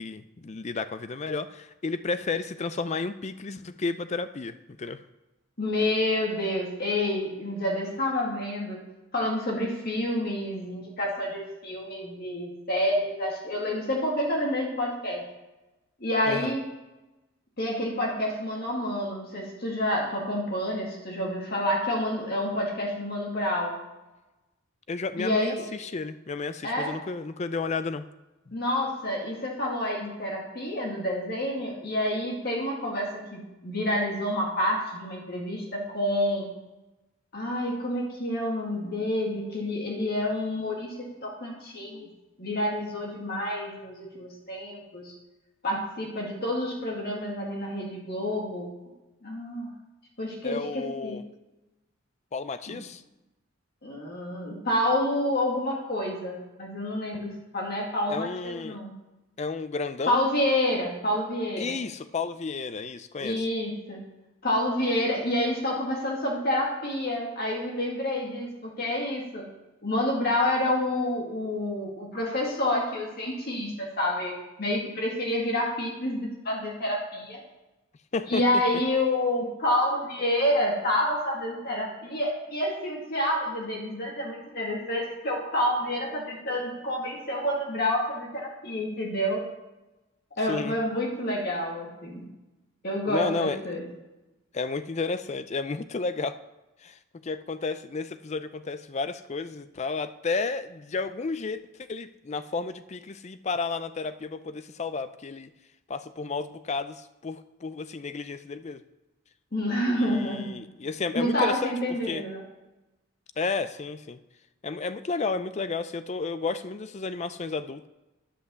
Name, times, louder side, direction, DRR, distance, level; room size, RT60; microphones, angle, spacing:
voice 1, 0.0-5.0 16.2-16.5 24.9-28.1 50.4-51.2 52.3-53.0 58.1-58.8 59.4-60.3 61.6-63.5 78.1-78.4 90.5-90.8 93.1-93.7 94.5-96.4 96.8-101.6 101.9-105.5 105.9-108.8 109.9-111.7 112.0-112.2 113.4-114.2 114.6-117.9, left 4 dB, 35° left, 12 dB, 0.4 m, -32 dB
voice 2, 5.6-8.8 9.1-15.2 16.0-16.6 17.6-23.7 25.2-25.6 26.6-27.0 28.5-36.5 37.3-42.1 42.4-45.1 45.6-48.7 49.2-49.7 50.2-51.2 52.7-52.8 53.8-58.9 60.1-61.7 63.2-64.0 64.4-69.5 69.8-77.4 78.3-89.4 90.4-92.3 92.8-93.8 109.5-110.5 111.1-112.4, left 1 dB, 50° left, -2 dB, 2.1 m, -28 dB
10.0 x 5.5 x 6.8 m, 1.0 s
head